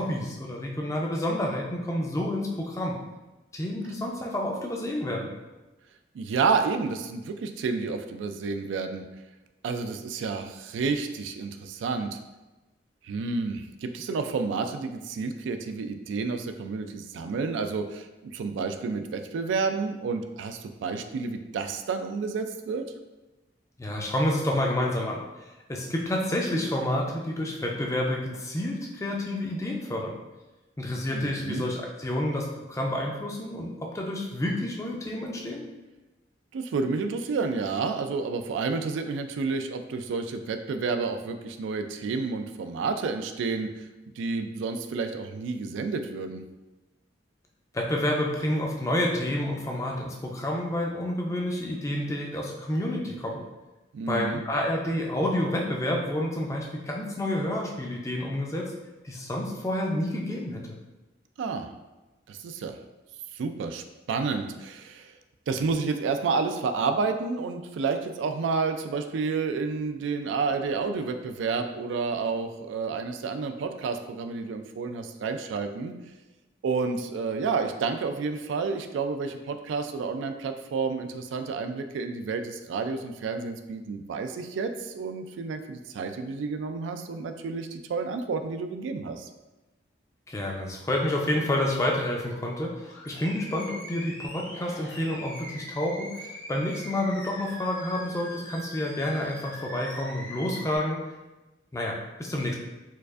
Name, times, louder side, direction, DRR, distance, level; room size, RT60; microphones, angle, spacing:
voice 1, 0.0-3.0 3.5-5.3 23.8-25.2 25.7-30.2 30.8-35.6 47.7-53.4 54.1-58.7 59.0-60.8 90.3-101.0 101.7-101.9 102.2-102.6, left 1 dB, 15° left, -1 dB, 0.4 m, -29 dB
voice 2, 6.1-9.0 9.6-12.2 13.0-22.8 31.1-31.7 36.5-43.9 44.2-46.4 53.9-54.4 61.4-61.7 62.3-62.8 63.3-65.1 65.5-75.9 76.6-89.3, right 4 dB, 75° right, 7 dB, 0.3 m, -30 dB
Animal, 92.8-100.8, left 1 dB, 80° left, 0.9 m, -42 dB
4.5 x 2.4 x 2.4 m, 1.1 s
head